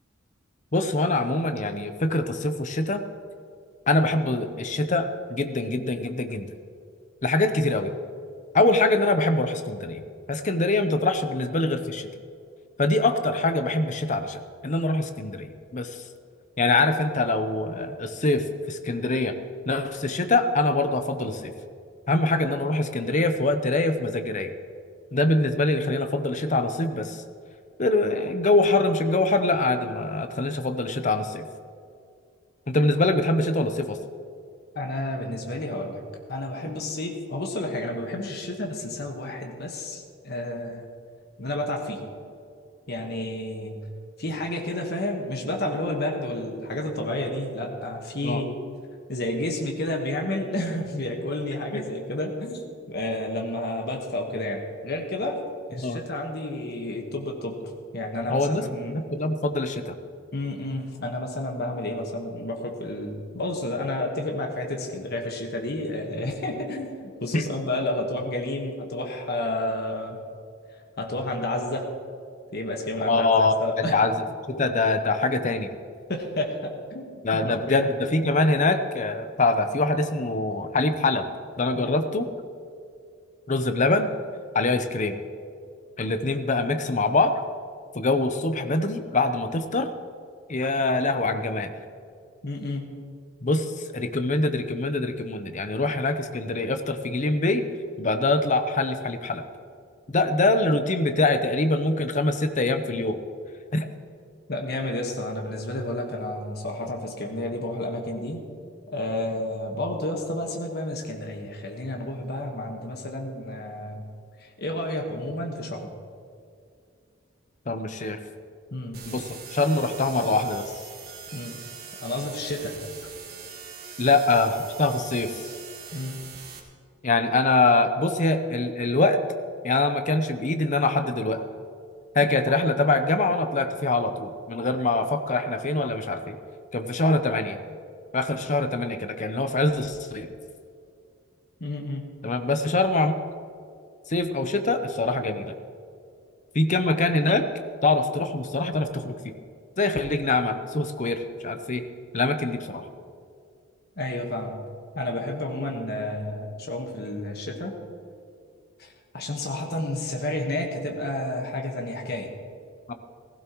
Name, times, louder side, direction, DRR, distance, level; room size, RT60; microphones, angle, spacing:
voice 1, 0.7-3.0 3.9-6.5 7.2-7.9 8.5-10.0 10.3-12.1 12.8-16.0 16.6-19.3 19.7-21.5 22.1-24.5 25.1-27.2 27.8-31.5 32.7-34.0 48.2-48.4 51.7-51.8 55.8-56.0 58.3-58.6 58.9-59.9 67.3-67.4 73.1-75.7 77.2-81.3 81.6-82.3 83.5-84.1 84.5-85.2 86.0-87.3 87.9-89.9 90.5-91.7 93.4-97.6 98.0-99.4 100.1-103.2 103.7-103.9 117.7-118.2 119.1-119.2 119.5-120.7 124.0-125.3 127.0-129.2 129.6-131.5 132.1-136.4 136.7-137.6 138.1-140.3 142.2-143.1 144.1-145.5 146.5-147.4 147.8-149.1 149.8-151.8 152.1-152.8 162.9-163.0, left 2 dB, 40° left, 8 dB, 0.8 m, -24 dB
voice 2, 34.7-36.0 36.3-40.8 41.4-42.0 42.9-43.8 44.2-48.6 49.1-55.4 55.7-57.6 57.9-59.0 60.3-70.2 71.0-71.9 72.5-74.0 76.1-77.9 81.7-81.9 92.4-92.9 104.5-108.4 108.9-114.1 114.4-115.9 118.7-119.0 121.3-121.6 122.0-122.8 125.9-126.2 141.6-142.1 154.0-154.6 154.9-157.7 158.8-162.3, left 1 dB, 55° left, 1 dB, 1.4 m, -31 dB
sound 1, 118.9-126.6, right 6 dB, 50° right, 1.5 m, -42 dB
16.0 x 16.0 x 3.1 m, 2.4 s
head